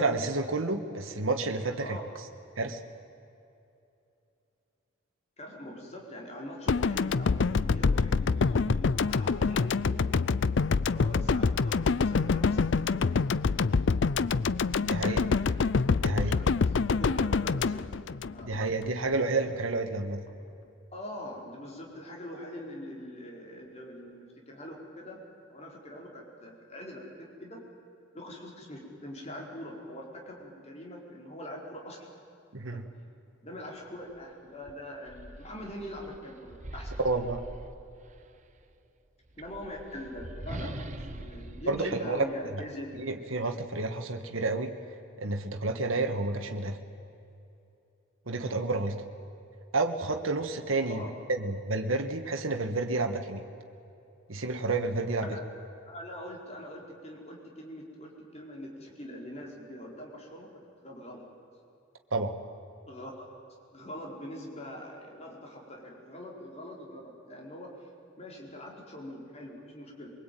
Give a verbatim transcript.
على السيزون كله، بس الماتش اللي فات ده كان آه. كارثة. كارثة، ما بالضبط يعني على الماتش اللي فات دي حقيقة، دي حقيقة، دي حقيقة، دي الحاجة الوحيدة اللي فاكرها له عدل عامة. اه دي بالظبط الحاجه الوحيده اللي اللي, اللي, اللي افتكرها له كده، او انا فاكرها له كانت كانت عدله غير كده. لوكاس فاسكيز مش ده مش لاعب كوره، هو ارتكب جريمه في ان هو لاعب كوره اصلا. مهم. ده ما يلعبش كوره يا اهلي، ده ده يعني محمد هاني يلعب مكانه ده احسن اه كتير. والله. انما هو ما يعمل ده. لا لا مش برضه خلي يمكن ع- بالك يعني عايز ي- في في غلطة في الريال حصلت كبيرة قوي، إن في انتقالات يناير هو ما جابش مدافع، ودي كانت أكبر غلطة. أو خط نص تاني اه مكان فالفيردي، بحيث إن فالفيردي يلعب باك يمين، يسيب الحرية فالفيردي يلعب باك. انا انا قلت انا قلت الكلمه قلت كلمه قلت الكلمه ان التشكيله اللي نازل بيها قدام برشلونه كانت كانت غلط. طبعا. غلط غلط بنسبة لا تتخطى، يعني غلط غلط غلط، لأن هو ماشي. أنت لعبت تشاوميني حلو، مفيش مشكلة.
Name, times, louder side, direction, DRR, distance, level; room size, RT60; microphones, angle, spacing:
voice 1, 0.0-2.0 2.6-2.8 14.8-15.2 16.0-16.3 18.4-20.2 32.5-32.9 37.0-37.4 41.7-42.2 42.5-42.6 42.9-44.8 45.2-46.8 48.3-49.0 49.7-53.5 54.3-55.4 62.1-62.3, right 3 dB, 85° right, 5 dB, 1.6 m, -30 dB
voice 2, 5.4-10.1 10.9-13.2 15.0-16.5 16.9-17.8 18.3-18.5 20.9-25.2 25.5-27.6 28.1-32.1 32.7-32.8 33.4-36.9 39.4-42.9 50.9-51.1 55.2-55.4 55.9-60.5 60.8-61.3 62.9-63.3 63.7-67.9 68.2-70.1, left 1 dB, 35° left, 0 dB, 4.3 m, -43 dB
sound 1, 6.7-18.9, left 4 dB, 60° left, 0.5 m, -26 dB
sound 2, 34.1-34.2 34.6-38.3 39.2-42.9, right 1 dB, 35° right, 1.1 m, -43 dB
23.5 x 23.0 x 9.2 m, 2.8 s
head